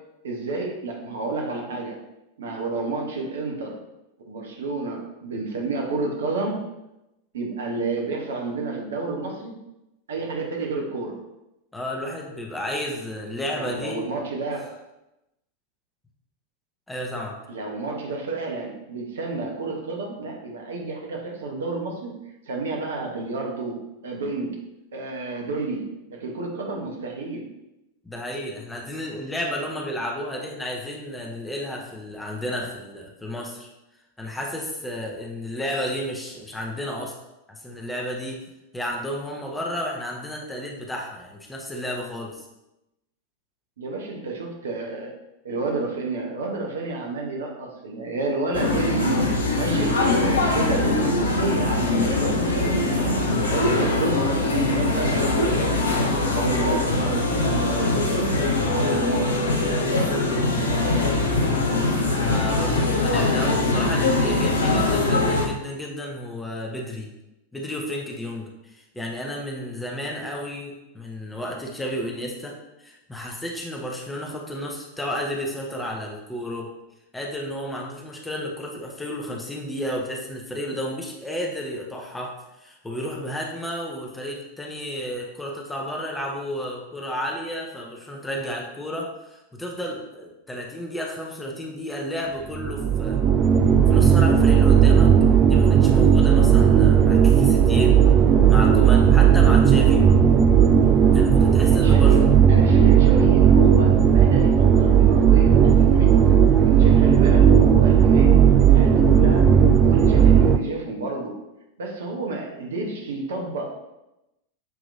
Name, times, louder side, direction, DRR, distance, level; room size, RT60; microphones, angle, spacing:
voice 1, 0.2-2.0 2.4-3.8 4.3-6.6 7.3-9.6 10.1-11.2 13.6-14.7 17.5-22.1 22.5-24.6 24.9-27.5 43.8-45.1 45.4-49.3 49.6-53.2 53.5-55.9 56.3-58.4 58.7-59.4 62.2-62.3 101.7-106.1 106.6-109.5 109.8-111.4 111.8-113.8, right 3 dB, 65° right, 1 dB, 0.8 m, -30 dB
voice 2, 11.7-14.0 14.5-14.6 16.9-17.4 28.0-33.7 34.2-37.1 37.5-38.4 38.7-42.5 60.2-60.5 62.1-67.1 67.5-76.7 77.1-93.2 93.9-95.1 95.4-98.0 98.5-100.1 101.1-102.2, equal, 5° left, -1 dB, 0.8 m, -32 dB
sound 1, 48.5-65.5, left 2 dB, 75° left, 0.7 m, -22 dB
sound 2, 92.5-110.6, right 8 dB, 25° right, 0.3 m, -15 dB
6.9 x 2.9 x 2.5 m, 0.92 s
figure-of-eight pair, 90°, 0 cm